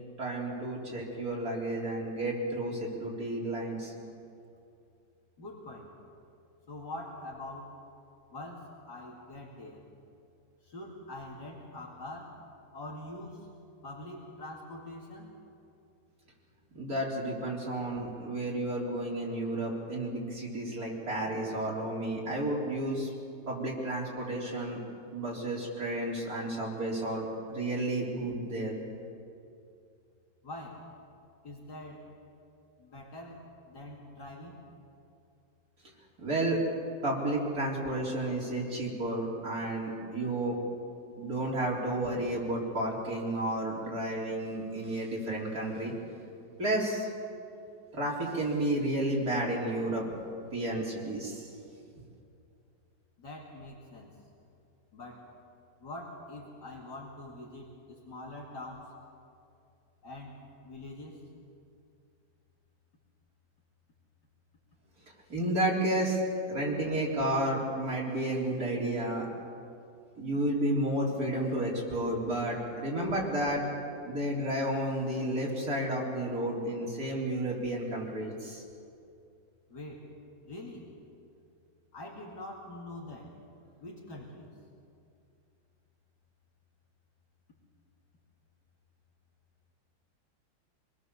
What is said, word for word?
time to check your luggage and get through security lines. Good point. So, what about once I get there? Should I rent a car or use public transportation? That depends on where you are going in Europe. In big cities like Paris or Rome, I would use public transportation, buses, trains, and subways are really good there. Why? Is that better than driving? Well, public transportation is a cheaper, and you don't have to worry about parking or driving in a different country. Plus, traffic can be really bad in European cities. That makes sense. But what if I want to visit smaller towns and villages? In that case, renting a car might be a good idea. You will be more freedom to explore, but remember that they drive on the left side of the road in same European countries. Wait, really? I did not know that. Which countries?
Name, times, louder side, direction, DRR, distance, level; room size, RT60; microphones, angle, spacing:
voice 1, 0.2-3.9 16.7-23.1 23.5-24.8 25.1-28.8 36.2-36.6 37.0-40.6 41.2-45.9 46.6-47.1 47.9-50.2 50.5-51.5 65.3-69.3 70.2-73.6 74.0-78.6, right 1 dB, 50° right, -3 dB, 4.5 m, -31 dB
voice 2, 5.4-5.9 6.7-7.8 8.3-9.9 10.6-12.4 12.7-13.5 13.8-15.4 30.4-30.9 31.4-32.1 32.8-34.6 53.2-54.1 54.9-55.3 55.8-58.9 60.0-61.2 79.7-80.1 80.4-80.9 81.9-83.4 83.8-84.5, left 1 dB, 60° left, -2 dB, 2.8 m, -44 dB
26.0 x 20.0 x 7.1 m, 2.5 s
omnidirectional pair, 2.0 m